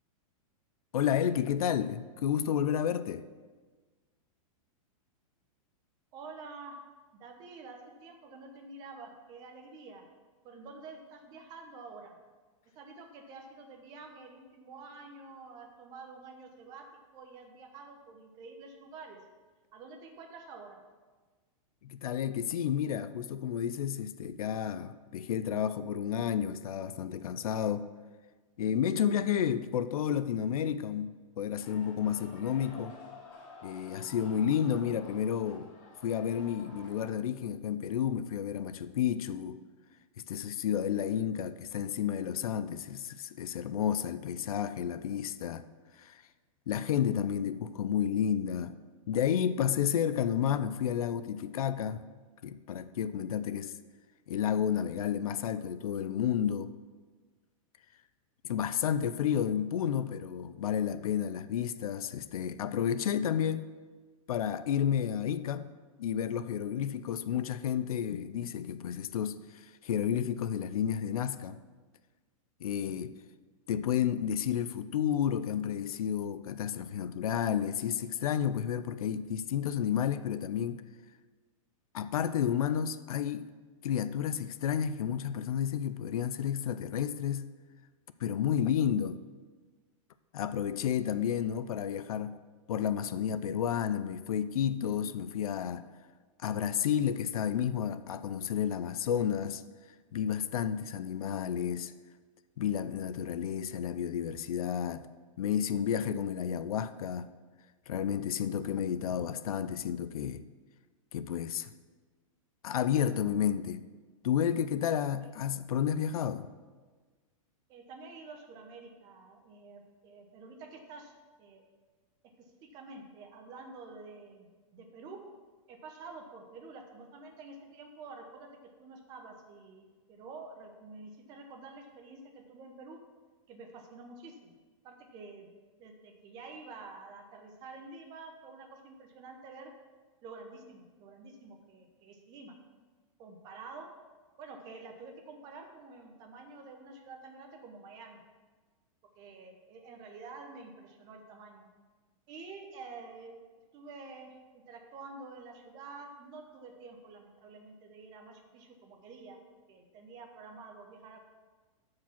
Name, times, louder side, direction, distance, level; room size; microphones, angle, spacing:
voice 1, 0.9-3.2 21.8-27.9 28.6-31.1 31.4-33.0 33.6-35.7 36.0-39.6 40.2-45.6 46.0-46.2 46.7-48.8 49.1-52.0 52.4-53.7 54.3-56.7 58.4-63.7 64.3-65.7 66.0-71.6 72.6-73.2 73.7-80.8 81.9-83.5 83.8-87.5 88.2-89.2 90.3-92.3 92.7-95.8 96.4-99.6 100.1-101.9 102.6-105.1 105.4-107.3 107.9-110.4 111.1-111.7 112.6-113.8 114.2-116.5, left 9 dB, 85° left, 0.6 m, -31 dB
voice 2, 6.1-6.8 7.1-10.1 10.4-12.2 12.7-16.8 17.1-19.2 19.7-20.8 117.7-121.1 121.4-121.6 122.6-125.2 125.7-133.0 133.5-134.6 134.8-135.5 135.8-139.7 140.2-142.6 143.2-143.9 144.4-148.2 149.2-151.7 152.3-153.4 153.7-159.4 159.7-161.2, right 3 dB, 20° right, 0.9 m, -48 dB
sound 1, 31.6-37.1, left 4 dB, 40° left, 2.7 m, -51 dB
12.0 x 4.8 x 5.8 m
supercardioid pair, 175°, 18 cm